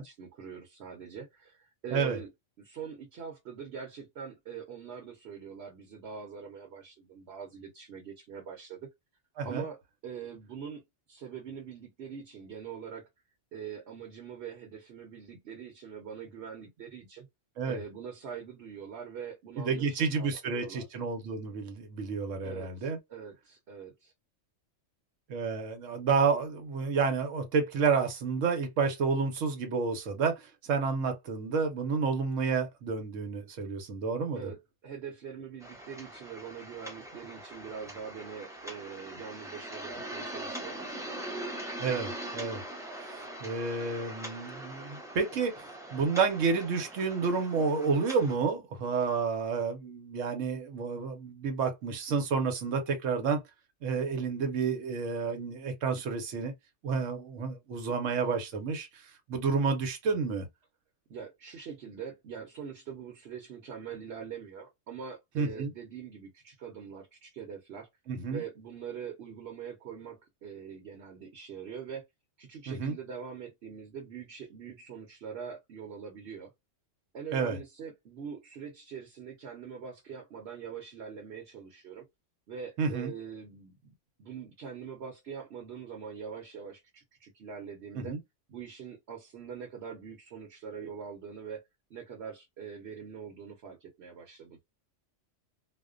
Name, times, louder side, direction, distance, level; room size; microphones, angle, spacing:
voice 1, 0.0-2.3 2.6-8.9 9.4-10.8 11.1-13.1 13.5-17.3 17.7-20.9 22.4-24.1 34.3-41.0 61.1-67.9 68.3-72.0 72.4-76.5 77.1-82.0 82.5-88.1 88.5-91.6 91.9-94.6, right 7 dB, 65° right, 1.0 m, -43 dB
voice 2, 19.6-23.0 25.3-34.5 41.8-42.6 43.0-53.4 53.8-56.5 56.8-60.5 65.3-65.7 68.1-68.4 72.7-72.9 77.3-77.6 82.8-83.1 88.0-88.2, right 5 dB, 90° right, 1.1 m, -30 dB
sound 1, 35.6-48.3, right 1 dB, 5° right, 0.3 m, -42 dB
2.4 x 2.1 x 2.4 m
omnidirectional pair, 1.3 m